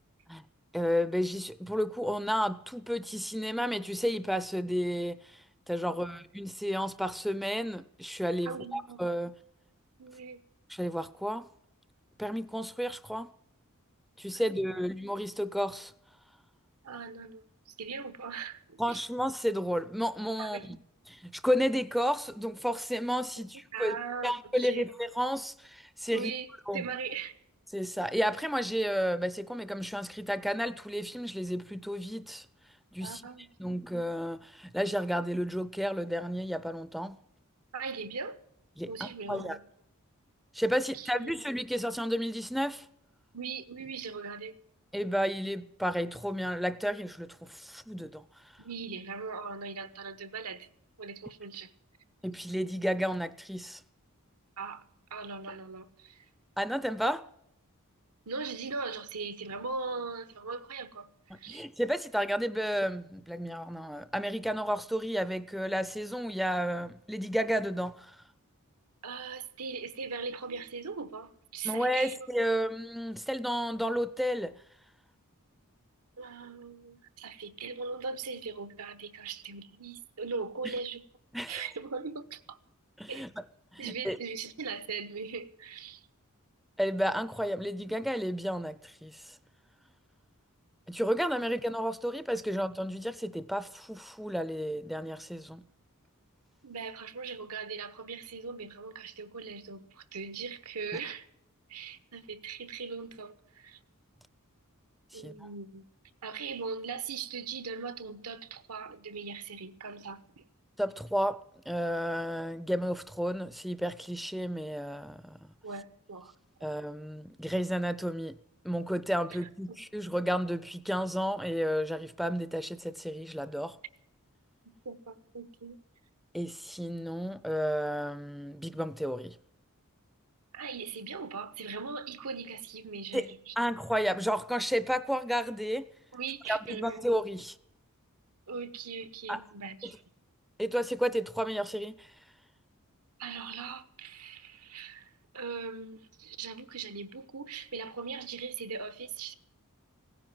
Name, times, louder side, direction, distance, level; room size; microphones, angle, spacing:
voice 1, 0.7-5.2 5.7-9.3 10.7-11.5 12.2-13.3 14.2-15.9 18.8-20.8 21.2-24.0 24.2-26.3 26.7-26.9 27.7-32.4 32.9-33.2 33.6-37.2 38.8-39.6 40.5-42.8 44.9-48.2 52.2-53.8 56.6-57.3 61.5-68.1 71.6-74.5 81.3-81.6 83.0-83.3 83.7-84.2 86.8-89.2 90.9-95.6 105.1-105.3 110.8-111.4 111.7-115.4 116.6-118.4 118.6-123.8 126.3-129.4 133.1-133.3 133.6-135.8 136.5-137.5 139.3-139.4 139.8-139.9 140.6-141.9, equal, ahead, 0.5 m, -32 dB
voice 2, 8.4-9.0 10.0-10.4 14.3-14.6 16.8-19.0 20.4-20.7 23.4-23.5 23.7-24.8 26.1-26.5 26.7-27.3 33.0-33.8 37.7-38.4 38.9-39.6 40.7-41.4 43.3-44.6 48.6-50.7 51.0-51.7 54.6-54.8 55.1-56.3 58.3-61.1 61.3-61.6 69.0-72.6 76.2-81.0 81.5-82.6 83.1-83.2 83.8-86.0 96.6-101.3 101.7-103.8 105.1-105.8 106.2-110.5 115.6-116.3 119.7-119.8 124.8-125.8 130.5-133.7 136.1-137.0 138.5-140.0 143.2-149.4, right 5 dB, 85° right, 1.1 m, -40 dB
17.0 x 10.0 x 7.4 m
head